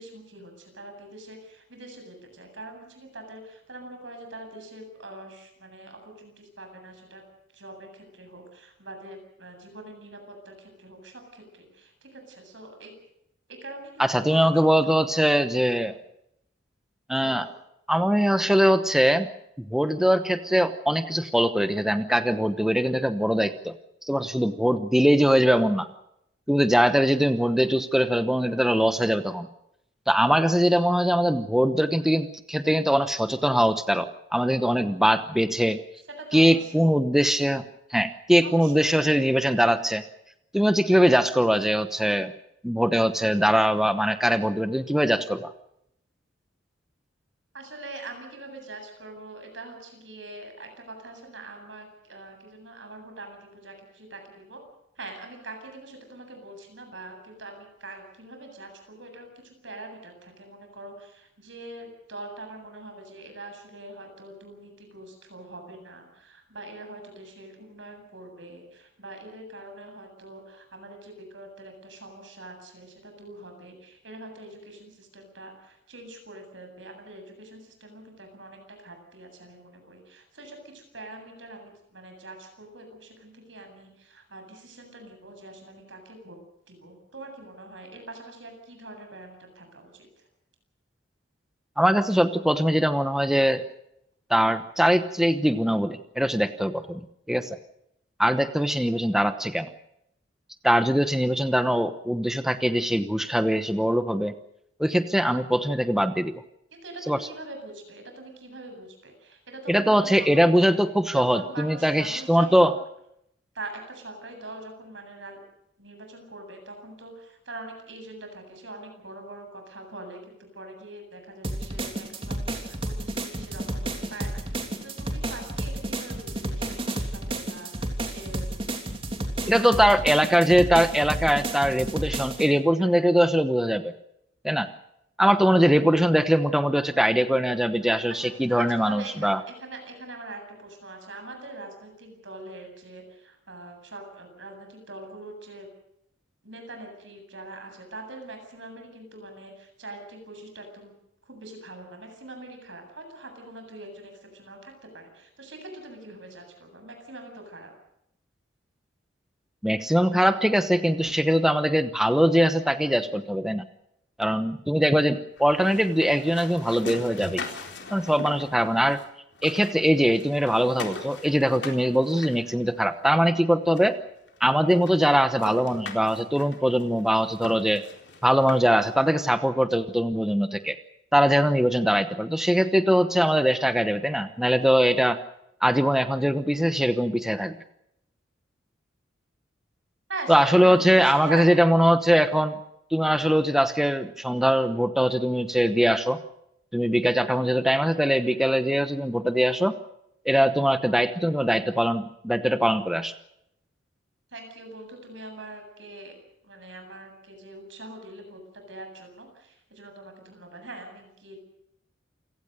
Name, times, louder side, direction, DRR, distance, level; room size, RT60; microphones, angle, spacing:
voice 1, 0.0-7.2 7.5-12.9 13.5-14.6 17.2-17.5 36.1-36.9 38.4-38.9 47.5-54.6 55.0-86.4 86.7-90.2 106.7-110.5 111.1-112.8 113.5-115.4 115.8-128.7 129.4-130.1 132.8-132.9 138.2-145.7 146.4-150.9 151.2-157.7 190.1-191.5 193.1-193.2 204.3-206.2 206.4-211.4, right 2 dB, 80° right, 5 dB, 8.0 m, -43 dB
voice 2, 14.0-16.0 17.1-17.5 17.9-19.3 19.7-23.7 24.0-25.9 26.5-29.5 30.1-35.8 36.3-37.6 37.9-40.0 40.5-42.3 42.6-45.5 91.8-93.6 94.3-97.0 97.3-97.6 98.2-99.7 100.6-104.4 104.8-106.4 107.1-107.2 109.7-112.7 129.5-133.9 134.4-134.7 135.2-139.4 159.6-163.6 164.2-167.4 167.9-169.0 169.4-174.0 174.4-177.8 178.2-180.8 181.1-185.2 185.6-187.5 190.3-192.6 192.9-196.2 196.7-199.8 200.2-203.1, equal, ahead, 10 dB, 1.0 m, -22 dB
sound 1, 121.4-132.5, right 1 dB, 30° right, 3.3 m, -32 dB
sound 2, 165.4-169.1 169.3-173.1 173.8-173.9 174.3-174.4 174.7-178.9, left 3 dB, 65° left, 4.0 m, -40 dB
28.0 x 17.5 x 6.7 m, 0.77 s
head